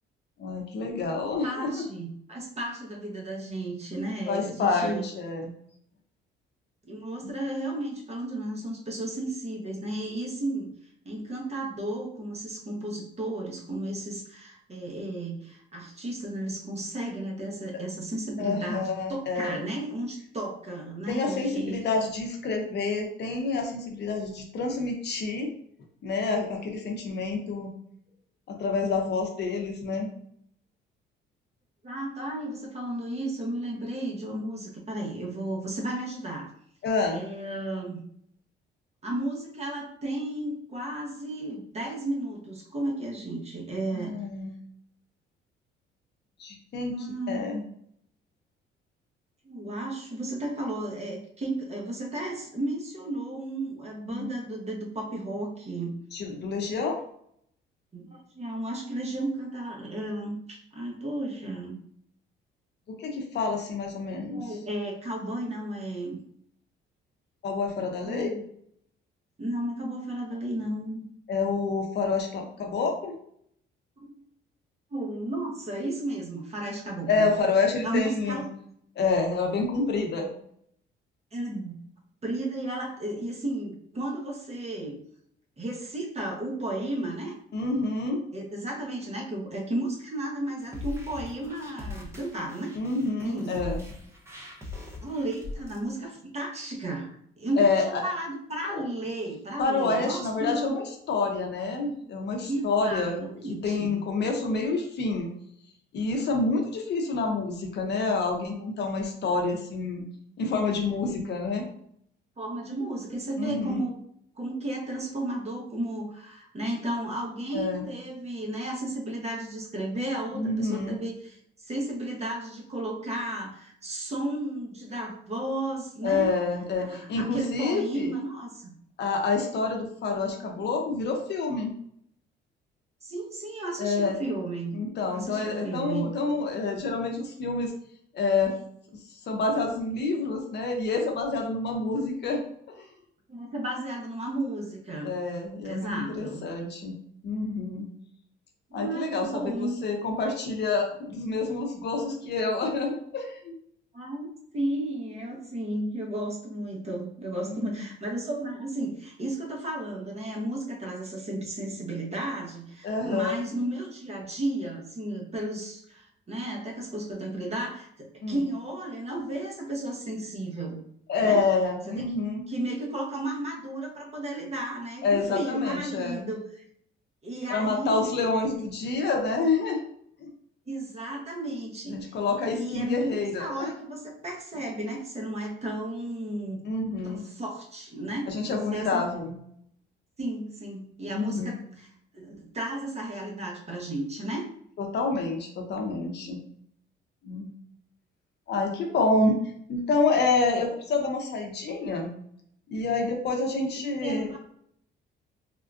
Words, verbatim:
Ai, que legal. Faz parte da vida da gente, né, Faz a gente parte, é. e mostra realmente, falando de nós, nós somos pessoas sensíveis, né, e assim, é encantador como esses compositores, como esses, eh eh, artistas, né, eles conseguem, né, ter essa essa sensibilidade, Aham, tocar, é. né, onde toca, Tem a né, onde sensibilidade de escrever, tem a sensibilidade de transmitir, né, aquele sentimento através da voz deles, né? ah, tá, e você falando isso, eu me lembrei de uma música, espera aí, eu vou você vai me ajudar. Ah, Eh, a música ela tem quase dez minutos, como é que é, gente? É hum, de quem que é? Eu acho, você até falou, eh, quem eh, você até s mencionou um a banda do do do pop rock, De- do Legião? Legião, acho que Legião canta, hã, ai poxa, Do que que fala, assim, mais ou menos? é Cowboy não, é Cowboy Fora da Lei? não, não é Cowboy Fora da Lei não. É o Faroeste Ca- Caboclo? Oh, nossa, é isso mesmo, Faroeste É, o Caboclo. Faroeste ele A tem. música É, ela é bem comprida. ela é comprida e ela e assim, quando você recita o poema, né, Uhum, e exatamente, né, que o é que música nada mais é do que um poema cantado, né, uhum, lindo. é. A letra da música é fantástica. Eu nunca É, tinha parado para ler, para ler. Faroeste, na Nossa, verdade, é uma história, né? É uma história que tem exatamente. começo, meio e fim. E isso é muito difícil na música, né? Alguém contar uma história assim, em forma de música, né? Forma de música. E você vê Uhum, como como que é transformador, como, né, então alguém é, teve, né, a sensibilidade de escrever, a outra pessoa uhum, teve sensibilidade de colocar som, de dar voz, né, é, é. a aquele Inclusive, poema, nossa. a, a história do Faroeste Caboclo virou filme. Sim, sim, eu assisti o É, filme. Eu então, então assisti o é, é tão, filme. tão é, geralmente os filmes é, são baseados em livros, né? E esse é baseado numa música. Essa é baseada numa música. É, é muito Exato. interessante. Uhum. Ai, que Ah, que legal saber que bom. você compartilha dos mesmos gostos que eu. Ah, sim, eu sim, eu gosto muito, eu gosto muito. Uhum. Mas eu sou mais, assim, isso que eu tô falando, né? A música traz essa sempre sensibilidade, Aham. mas no meu dia a dia, assim, pelos, né, até com as coisas que eu tenho que lidar, Hum. quem olha não vê essa pessoa sensível, né? É, Você tem que, uhum. que meio que colocar uma armadura para poder lidar, né? É, Com o filho, com o exatamente, é. marido. E Para matar os aí, leões do dia, né? A exatamente. gente coloca a E skin é guerreira. nessa hora que você percebe, né, que você não é tão tão Uhum. forte, né, A gente é você é essa vulnerável. sim, sim. E a música Uhum. eh, traz essa realidade pra gente, né. Totalmente, totalmente. Hum. Ai, que bom. Então, é, eu vou precisar dar uma saidinha e aí depois a gente.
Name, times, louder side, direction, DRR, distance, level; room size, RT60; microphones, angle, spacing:
voice 1, 0.4-1.8 4.3-5.5 7.2-7.3 17.7-17.8 18.4-19.6 21.1-25.5 26.0-27.7 28.5-30.1 36.8-37.2 43.9-44.5 46.4-47.0 47.3-47.6 54.1-54.3 56.1-57.1 62.9-64.4 67.4-68.4 71.3-73.1 77.1-78.4 79.0-80.3 87.5-88.2 92.8-93.8 97.6-98.0 98.7-98.8 99.6-103.3 103.6-105.3 105.9-110.1 110.4-111.7 113.4-113.8 117.5-117.9 120.3-121.0 126.0-128.2 129.0-131.7 133.8-134.1 134.7-137.7 138.1-138.5 139.3-142.4 142.7-142.9 145.0-147.0 147.2-147.9 148.7-153.6 157.5-157.8 162.8-163.4 168.2-168.4 171.1-172.4 175.0-176.3 177.5-179.8 180.2-180.3 181.9-183.7 186.6-187.2 188.3-189.4 191.1-191.6 194.8-196.4 197.2-197.5 198.5-199.4 199.7-202.1 202.7-204.3, left 3 dB, 60° left, 3 dB, 0.7 m, -28 dB
voice 2, 1.4-5.0 6.9-10.7 11.0-21.8 31.8-36.5 37.1-38.0 39.0-44.2 46.9-47.6 49.4-55.9 57.9-61.8 64.3-66.2 68.0-68.4 69.4-71.0 74.0-74.1 74.9-77.3 77.8-78.4 81.3-81.8 82.2-85.0 85.6-87.3 88.3-92.8 93.2-93.6 95.0-100.8 102.5-103.9 106.2-106.4 112.4-114.0 114.4-126.3 126.8-128.7 133.0-134.8 135.1-136.1 143.3-145.1 145.6-146.5 148.7-149.7 153.9-154.3 154.5-170.8 171.2-171.4 171.9-172.0 172.5-176.6 177.2-178.5 180.7-182.2 182.5-186.6 187.0-189.0 190.2-191.9 192.1-194.5 203.7-204.4, right 1 dB, 30° right, -1 dB, 1.0 m, -33 dB
sound 1, 90.6-95.8, left 2 dB, 15° right, 0.7 m, -40 dB
3.6 x 2.2 x 2.4 m, 0.68 s
cardioid pair, 90°, 20 cm